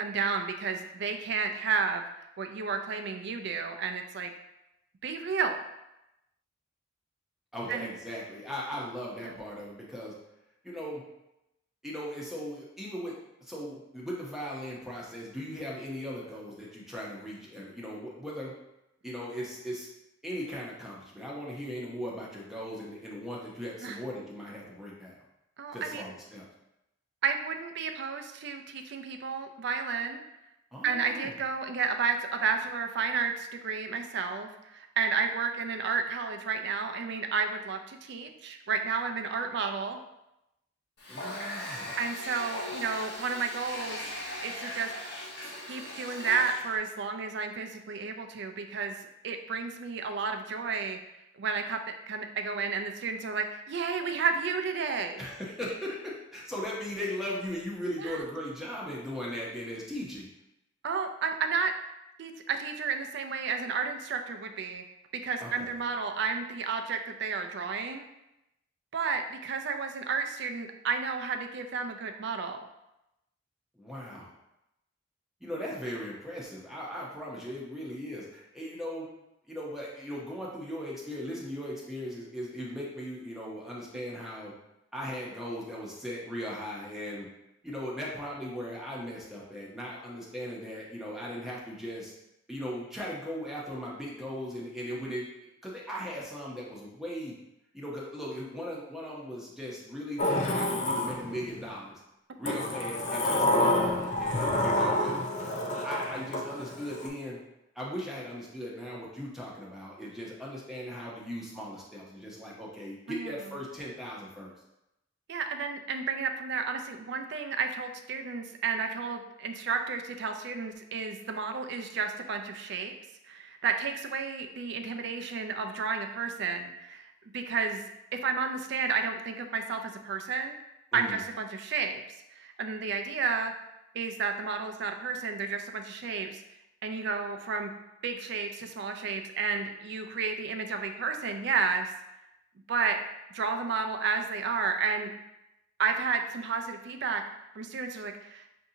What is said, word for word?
them down because they can't have what you are claiming you do, and it's like, be real. Okay, And exactly. I, I love that part of it because, you know, you know, and so even with so with the violin process, do you have any other goals that you're trying to reach? And you know, wh- whether you know it's it's any kind of accomplishment. I want to hear any more about your goals and, and the ones that you have some more that you might have to break down. oh, I Just mean, small steps. I wouldn't be opposed to teaching people violin. And I did Oh, go and get a, bac- a Bachelor of Fine Arts degree myself. And I work in an art college right now. I mean, I would love to teach. Right now, I'm an art model. wow. And so, you know, one of my goals is to just keep doing that for as long as I'm physically able to because it brings me a lot of joy when I come, come I go in and the students are like, "Yay, we have you today." So that means they love you and you really doing a great job in doing that then as teaching. Oh, I'm, I'm not teach, a teacher in the same way as an art instructor would be because I'm their Okay. model. I'm the object that they are drawing. But because I was an art student, I know how to give them a good model. Wow. You know, that's very impressive. I, I promise you, it really is. And you know, you know, but you know, going through your experience, listening to your experiences is it make me, you know, understand how I had goals that was set real high. And, you know, that probably where I messed up at, not understanding that, you know, I didn't have to just, you know, try to go after my big goals and, and it would it because I had some that was way, you know, cause look, one of one of them was just really thinking I was gonna make a million dollars real fast and just running. And, you know, and I, I just understood then. I wish I had understood now what you're talking about is just understanding how to use smaller steps. It's just like, okay, get that Mhm. first ten thousand first. Yeah, and then and bring it up from there. Honestly, one thing I've told students and I've told instructors to tell students is the model is just a bunch of shapes. That takes away the intimidation of drawing a person because if I'm on the stand, I don't think of myself as a person. I'm just a bunch of shapes. And the idea is that the model is not a person, they're just a bunch of shapes. And you go from big shapes to smaller shapes and you create the image of a person, yes, but draw the model as they are. And I've had some positive feedback from students who are like,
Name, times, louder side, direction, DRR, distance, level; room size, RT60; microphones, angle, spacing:
voice 1, 0.0-2.0 2.4-4.3 5.0-5.6 7.7-7.9 9.2-9.3 23.8-24.0 25.6-26.1 27.2-30.2 30.8-40.0 42.0-44.0 44.4-44.9 45.7-48.9 49.2-51.0 51.4-51.8 52.1-55.2 58.0-58.2 60.8-61.7 62.2-64.8 65.1-68.1 68.9-72.6 94.9-95.1 113.1-113.3 115.3-122.9 123.3-127.8 128.1-130.6 130.9-132.0 132.3-133.5 133.9-136.4 136.8-137.7 138.0-141.9 142.7-143.0 143.3-145.1 145.8-147.2 147.6-148.4, right 5 dB, 60° right, 5 dB, 0.4 m, -31 dB
voice 2, 7.5-10.1 10.6-11.0 11.8-13.1 13.4-18.5 19.0-19.9 20.2-25.2 25.7-26.4 30.7-31.4 41.1-41.9 55.2-60.3 65.4-65.8 73.8-74.3 75.4-79.1 79.5-84.5 84.9-87.3 87.6-92.1 92.5-95.3 95.6-97.3 97.7-102.0 102.4-105.2 105.8-107.4 107.7-114.5 130.9-131.2, equal, ahead, -5 dB, 0.7 m, -38 dB
Water tap faucet, 41.0-46.8, left 1 dB, 55° left, 0.9 m, -39 dB
Sliding door, 100.2-101.7 102.4-107.1, left 1 dB, 40° left, 0.5 m, -28 dB
5.9 x 2.7 x 2.7 m, 0.88 s
head